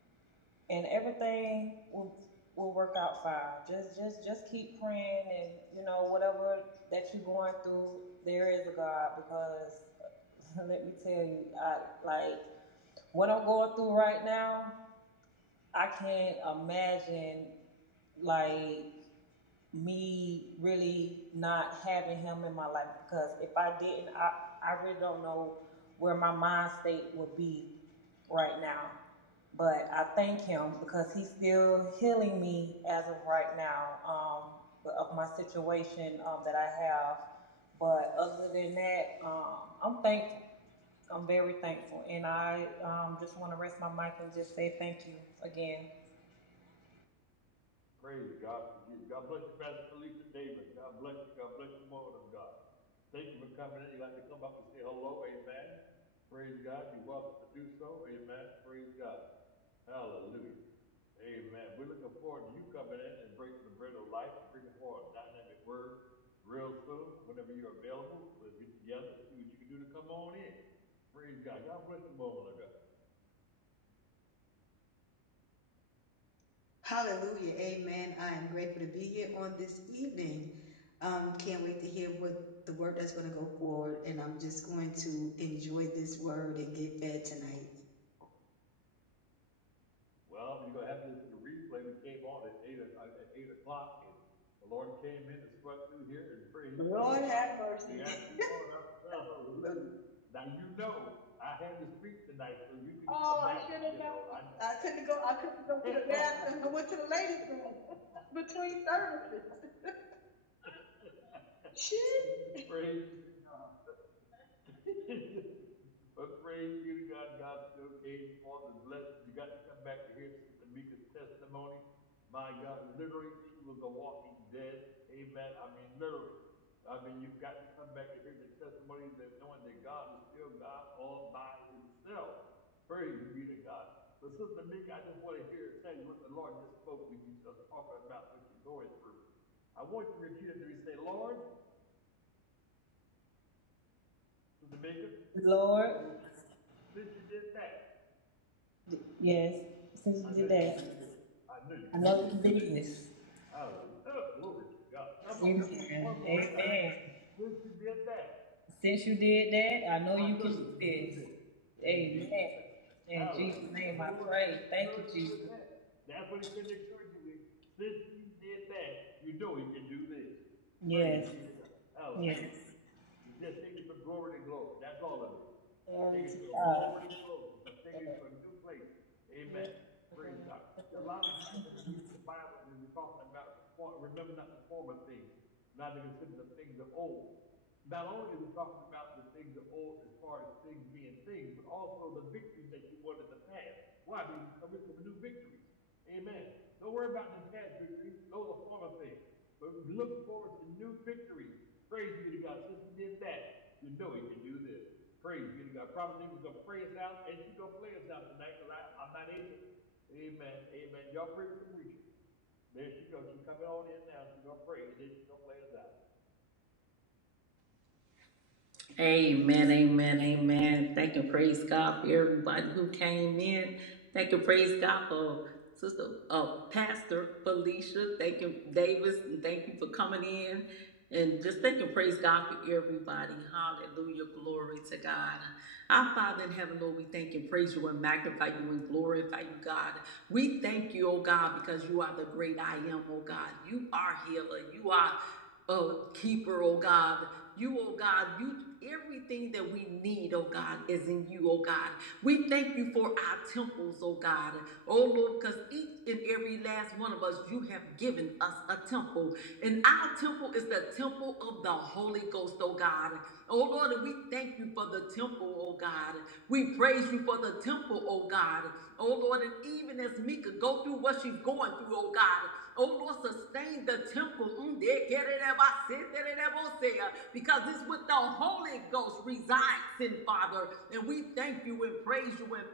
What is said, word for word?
and everything will will work out fine. Just just just keep praying, and you know whatever that you're going through, there is a God. Because let me tell you, I like what I'm going through right now. I can't imagine like me really not having him in my life, because if I didn't, I, I really don't know where my mind state would be right now. But I thank him because he's still healing me as of right now, um, of my situation um, that I have. But other than that, um, I'm thankful. I'm very thankful. And I um, just want to rest my mic and just say thank you again. Praise God. God bless you, Pastor Felicia Davis. God bless you. God bless you, woman of God. Thank you for coming in. You'd like to come up and say hello. Amen. Praise God. You're welcome to do so. Amen. Praise God. Hallelujah. Amen. We're looking forward to you coming in and breaking the bread of life, bringing forward a dynamic word real soon. Whenever you're available, we'll get together and see what you can do to come on in. Praise God. God bless you, woman of God. Hallelujah. Amen. I am grateful to be here on this evening. Um, can't wait to hear what the word that's going to go forward. And I'm just going to enjoy this word and get fed tonight. Well, you're going to have to listen to the replay. We came on at eight, at eight o'clock. And the Lord came in and swept through here and praised the Lord have mercy. Now you know I had to speak tonight, so you can. Oh, imagine, I should have known. I, I couldn't go. I couldn't go to the bathroom. I went to the ladies' room between services. Shit. Praise God. But praise you to God. God still came forth and blessed. You got to come back to hear Sister Mika's testimony. My God, literally, she was a walking dead. Amen. I mean, literally. I mean, you've got to come back and hear the testimony that knowing that God is still God all by himself. Praise be to God. But Sister Mika, I just want to hear tell you what the Lord just spoke when you just talking about what you're going through. I want you to repeat it to me. Say, Lord. Sister Mika. Lord. Since you did that. Yes, since you did that. I knew you. I know you did this. Oh, glory to God. Amen. Amen. Since you did that. Since you did that, I know you can do this. Amen. In Jesus' name I pray. Thank you, Jesus. That's what he said to encourage you with. Since you did that, you know he can do this. Yes. Yes. You just take it from glory to glory. That's all of it. Take it from glory to glory. Take it to a new place. Amen. Praise God. A lot of times when we read the Bible and we're talking about, remember not the former things, not to consider the things of old. Not only are we talking about the things of old as far as things being things, but also the victories that you won in the past. Why? Because you're coming from new victories. Amen. Don't worry about the past victories. Those are former things. But look forward to new victories. Praise be to God. Since you did that, you know he can do this. Praise be to God. Probably was going to pray us out, and she's going to play us out tonight because I'm not able. Amen. Amen. Y'all pray for the preacher. There she goes. She's coming on in now. She's going to pray, and then she's going to play us out. Amen, amen, amen. Thank and praise God for everybody who came in. Thank and praise God for Sister uh, Pastor Felicia. Thank you, Davis, and thank you for coming in. And just thank and praise God for everybody. Hallelujah, glory to God. Our Father in heaven, Lord, we thank and praise you and magnify you and glorify you, God. We thank you, oh God, because you are the great I am, oh God. You are healer. You are a keeper, oh God. You, oh God, you everything that we need, oh God, is in you, oh God. We thank you for our temples, oh God. Oh Lord, because each and every last one of us, you have given us a temple. And our temple is the temple of the Holy Ghost, oh God. Oh Lord, and we thank you for the temple, oh God. We praise you for the temple, oh God. Oh Lord, and even as Mika go through what she's going through, oh God. Oh Lord, sustain the temple. Because it's with the Holy Ghost resides in, Father. And we thank you and praise you and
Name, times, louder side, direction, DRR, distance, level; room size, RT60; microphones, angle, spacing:
voice 1, 0.7-2.1 2.6-6.6 6.9-9.7 10.0-10.1 10.4-12.4 13.1-14.7 15.7-17.5 18.2-18.9 19.7-24.3 24.6-25.5 26.0-27.6 28.3-28.9 29.5-34.5 34.8-37.2 37.8-40.4 41.1-45.9 145.4-146.0 148.9-149.6 150.0-150.8 151.9-153.5 155.4-156.9 158.8-160.5 160.8-161.1 161.8-162.5 163.1-164.9 165.1-165.3 170.8-171.2 172.2-172.5 175.9-176.2 176.5-177.2 178.1-178.2 179.5-179.7 180.2-180.5 180.9-182.0, right 1 dB, 30° right, 5 dB, 0.7 m, -34 dB
voice 2, 48.0-52.6 53.1-55.8 56.3-59.2 59.9-60.6 61.2-65.9 66.4-70.6 71.1-72.7 90.3-94.2 94.6-97.5 97.8-99.9 100.3-101.1 101.4-104.6 105.8-106.7 107.6-108.3 110.6-111.7 112.2-112.3 112.7-114.0 114.3-115.4 116.2-120.3 120.6-121.8 122.3-124.8 125.1-126.4 126.8-132.3 132.9-133.9 134.2-139.2 139.8-141.5 144.6-145.1 145.9-146.2 146.9-147.8 150.2-151.1 151.5-152.3 153.5-155.6 156.0-156.7 157.4-158.3 160.1-161.3 161.8-162.3 162.6-162.7 163.1-164.6 164.8-165.7 166.1-167.4 167.8-168.9 169.2-170.3 170.9-172.5 173.2-175.5 176.1-178.9 179.3-179.8 180.2-180.6 180.9-183.5 183.8-185.3 185.7-187.2 187.8-193.7 194.1-195.6 196.0-196.5 196.8-199.2 199.6-201.5 201.9-203.4 203.8-204.8 205.2-209.6 210.1-212.0 212.7-215.9, left 2 dB, 85° left, 1 dB, 2.8 m, -47 dB
voice 3, 76.8-82.4 82.7-87.7 96.8-98.5 103.1-107.7 108.3-109.4 109.8-109.9 111.8-112.6, left 3 dB, 50° left, 2 dB, 2.0 m, -37 dB
voice 4, 219.0-225.4 225.8-245.4 245.7-247.3 247.6-248.5 248.8-263.2 263.5-268.7 269.0-272.5 272.8-282.7, right 4 dB, 70° right, 6 dB, 1.7 m, -32 dB
18.5 x 10.0 x 5.4 m, 1.2 s
omnidirectional pair, 1.4 m